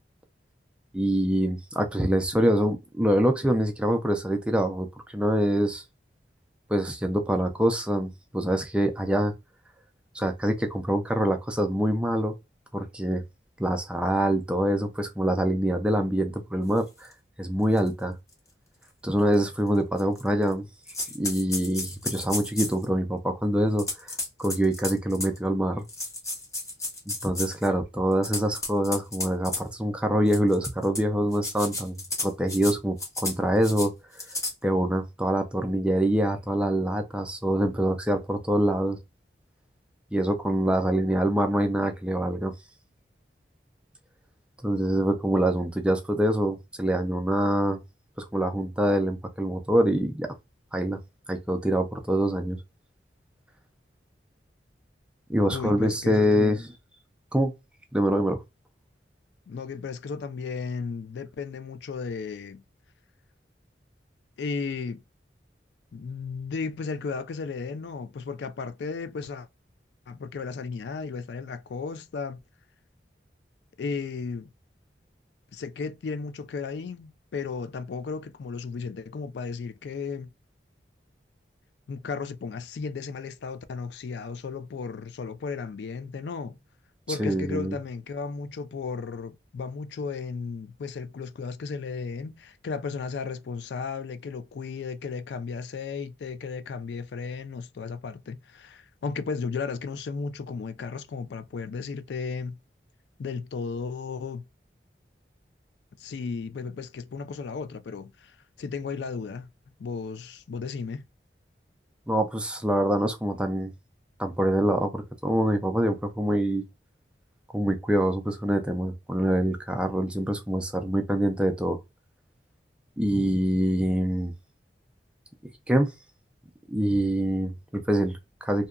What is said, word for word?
Y, ah, pues sí, la historia, eso, lo del óxido ni siquiera fue por estar ahí tirado, fue porque una vez, pues yendo para la costa, pues sabes que allá, o sea, casi que comprar un carro en la costa es muy malo, porque la sal, todo eso, pues como la salinidad del ambiente por el mar es muy alta. Entonces una vez fuimos de paseo por allá y pues yo estaba muy chiquito, pero mi papá cuando eso cogió y casi que lo metió al mar. Entonces, claro, todas esas cosas, como de, aparte es un carro viejo y los carros viejos no estaban tan protegidos como contra eso, de una, toda la tornillería, todas las latas, todo se empezó a oxidar por todos lados. Y eso con la salinidad del mar no hay nada que le valga. Entonces ese fue como el asunto y ya después de eso se le dañó una, pues como la junta del empaque del motor y ya, ahí la, ahí quedó tirado por todos los años. ¿Y vos Uy, pero es que eso volviste? también, ¿Cómo? Dímelo, dímelo. no, que- pero es que eso también depende mucho de, eh, de pues el cuidado que se le dé, ¿no? Pues porque aparte de, pues, a, a- porque la salinidad y va a estar en la costa, eh, sé que tiene mucho que ver ahí, pero tampoco creo que como lo suficiente como para decir que un carro se ponga así en ese mal estado tan oxidado solo por, solo por el ambiente, no. Sí, Porque es que creo sí, también que va mucho por, va mucho en pues el- los cuidados que se le den, que la persona sea responsable, que lo cuide, que le cambie aceite, que le cambie frenos, toda esa parte. Aunque pues yo, yo la verdad es que no sé mucho como de carros como para poder decirte del todo si, pues, pues que es por una cosa o la otra, pero sí tengo ahí la duda. Vos, vos decime. no, pues la verdad no es como tan, tan por ese lado, porque todo mi papá siempre fue muy, como muy cuidadoso pues con el tema, con el carro, él siempre es como estar muy pendiente de todo. Y, ¿y qué? Y, y pues él casi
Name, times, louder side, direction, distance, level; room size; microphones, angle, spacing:
voice 1, 0.9-5.8 6.7-9.3 10.1-12.3 12.7-13.2 13.6-17.1 17.4-18.1 19.0-20.7 21.1-23.9 24.4-25.8 27.1-33.9 34.6-39.0 40.1-42.5 44.6-47.8 48.2-50.4 50.7-51.0 51.3-52.6 55.3-56.7 57.3-57.5 57.9-58.4 87.2-87.8 112.1-113.7 114.2-116.6 117.5-121.8 123.0-124.3 125.7-125.9 126.7-128.7, right 1 dB, 5° right, 0.3 m, -25 dB
sound 1, 17.0-17.1 17.8-17.9 18.3-18.4 19.3-19.4 20.0-20.5 20.9-22.8 23.8-25.4 25.9-27.7 28.1-29.6 30.3-31.0 31.3-32.7 33.0-33.4 33.6-33.9 34.2-34.5, left 2 dB, 20° left, 0.8 m, -32 dB
voice 2, 55.5-56.6 59.5-62.6 64.4-65.0 65.9-69.5 70.1-72.4 73.8-74.5 75.5-80.3 81.9-86.6 87.1-102.6 103.2-104.4 106.0-109.5 109.8-111.0, left 5 dB, 80° left, 0.4 m, -34 dB
2.7 x 2.2 x 2.3 m
head